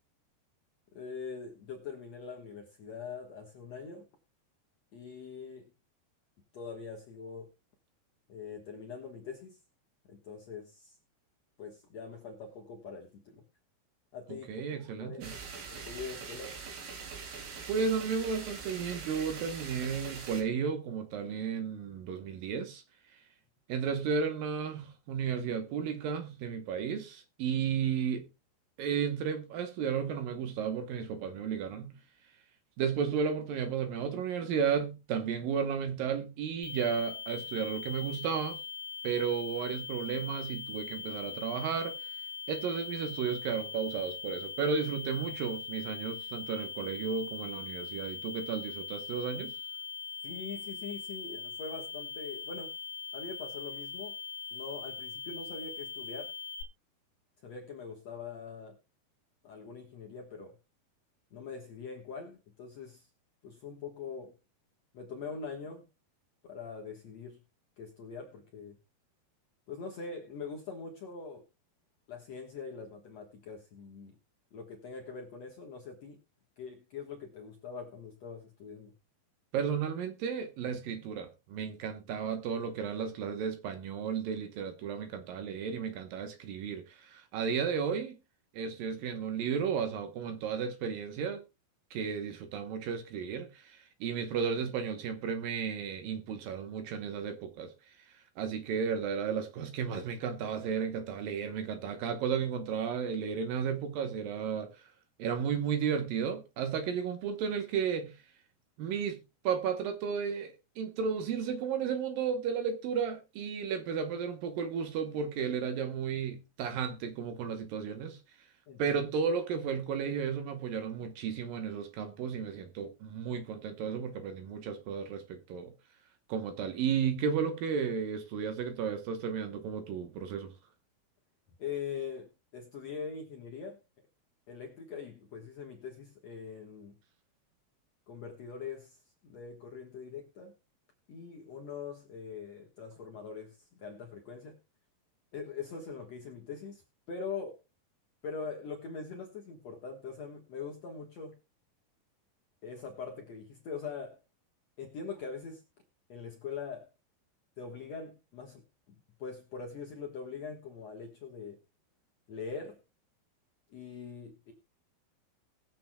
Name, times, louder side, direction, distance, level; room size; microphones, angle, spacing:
voice 1, 0.9-4.1 4.9-5.7 6.5-7.5 8.3-9.6 10.1-11.0 11.6-13.4 14.1-14.5 14.7-15.3 15.7-16.6 50.2-52.7 53.1-54.2 54.5-56.3 57.4-58.8 59.4-60.6 61.3-63.1 63.4-64.4 64.9-65.9 66.4-67.4 67.8-68.8 69.7-71.4 72.1-74.2 74.5-76.2 76.6-78.9 118.7-119.0 131.6-133.8 134.5-137.0 138.1-140.5 141.1-144.6 145.3-146.8 147.1-147.6 148.2-151.4 152.6-154.2 154.8-155.6 156.1-156.9 157.6-161.6 162.3-162.8 163.7-164.5, left 5 dB, 60° left, 1.8 m, -43 dB
voice 2, 14.3-15.3 17.7-22.8 23.7-28.3 28.8-32.0 32.8-38.6 39.0-42.0 42.5-49.6 79.5-88.2 88.5-91.4 91.9-97.9 98.4-104.9 105.2-108.2 108.8-118.2 118.8-125.7 126.3-130.5, right 6 dB, 70° right, 2.5 m, -33 dB
sound 1, 15.2-20.4, right 5 dB, 85° right, 4.6 m, -43 dB
sound 2, 36.6-56.6, left 6 dB, 85° left, 3.2 m, -41 dB
20.5 x 7.5 x 2.2 m
omnidirectional pair, 4.7 m